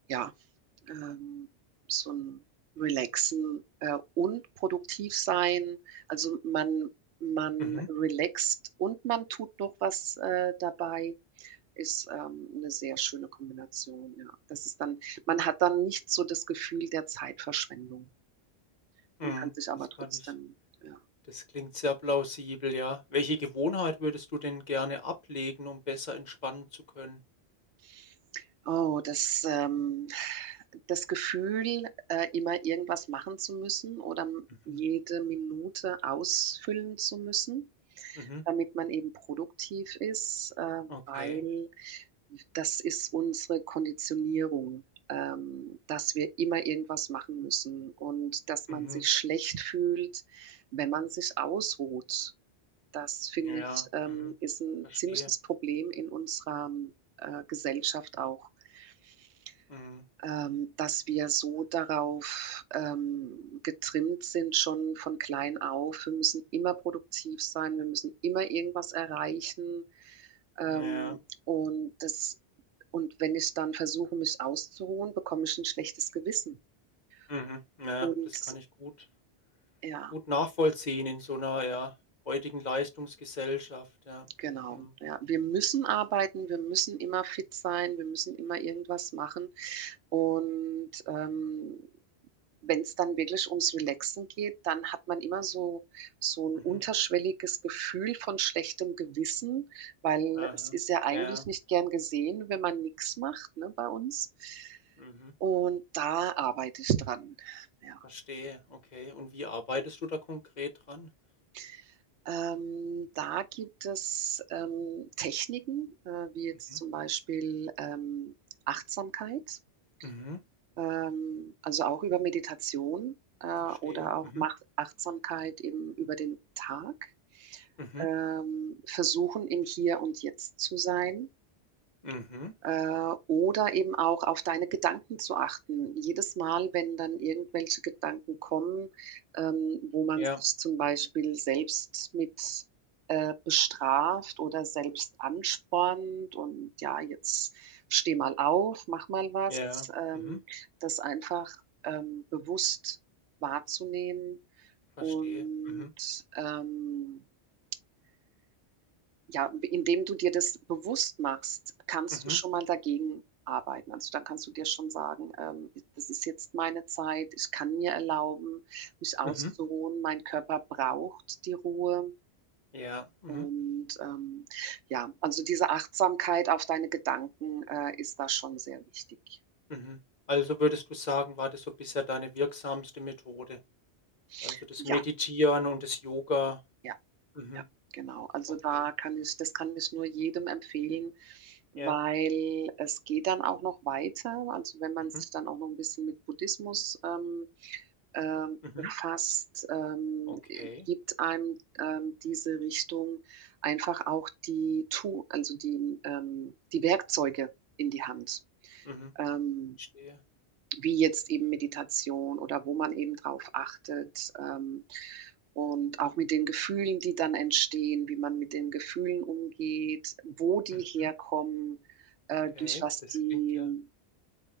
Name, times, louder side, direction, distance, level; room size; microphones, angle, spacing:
voice 1, 0.9-1.5 1.9-2.4 2.8-6.9 7.2-18.1 19.2-20.5 20.8-21.0 27.8-37.7 38.0-42.0 42.3-44.8 45.1-52.3 52.9-56.9 57.2-59.1 60.2-70.3 70.6-71.2 71.5-72.3 72.9-76.6 78.0-78.5 79.8-80.1 84.4-91.8 92.6-104.8 105.4-108.0 111.5-111.9 112.3-118.3 118.7-119.6 120.0-120.1 120.8-123.1 123.4-126.9 127.3-127.7 128.0-131.3 132.6-142.6 143.1-151.6 151.8-153.0 153.4-154.4 155.0-157.2 159.3-161.6 161.9-165.7 166.0-172.1 173.3-179.0 184.3-185.0 186.8-187.0 187.5-187.6 187.9-197.8 198.1-207.5 207.8-208.9 209.2-209.8 210.7-221.8 222.3-223.9, right 9 dB, 85° right, 0.9 m, -32 dB
voice 2, 19.2-19.5 20.0-20.3 21.3-26.6 27.0-27.2 34.7-34.8 38.2-38.4 40.9-41.4 48.7-49.0 53.4-54.3 54.9-55.3 59.7-60.0 70.7-71.2 77.3-78.1 78.5-78.9 80.1-81.9 82.3-84.3 84.7-84.9 96.7-96.8 100.4-100.7 101.1-101.4 105.0-105.3 108.0-111.1 116.7-116.8 120.0-120.4 123.6-124.1 124.3-124.4 127.8-128.1 132.0-132.5 140.2-140.4 149.5-149.8 150.1-150.4 155.0-155.9 162.1-162.4 169.2-169.5 172.7-173.5 179.7-180.0 180.3-183.6 184.4-186.6 187.4-187.6 188.7-188.9 191.8-192.0 195.1-195.2 198.7-198.9 200.3-200.9 208.8-209.1 210.0-210.2 221.0-221.1 222.6-222.8 223.3-223.7, left 2 dB, 45° left, 0.9 m, -34 dB
4.2 x 3.6 x 3.3 m
omnidirectional pair, 1.1 m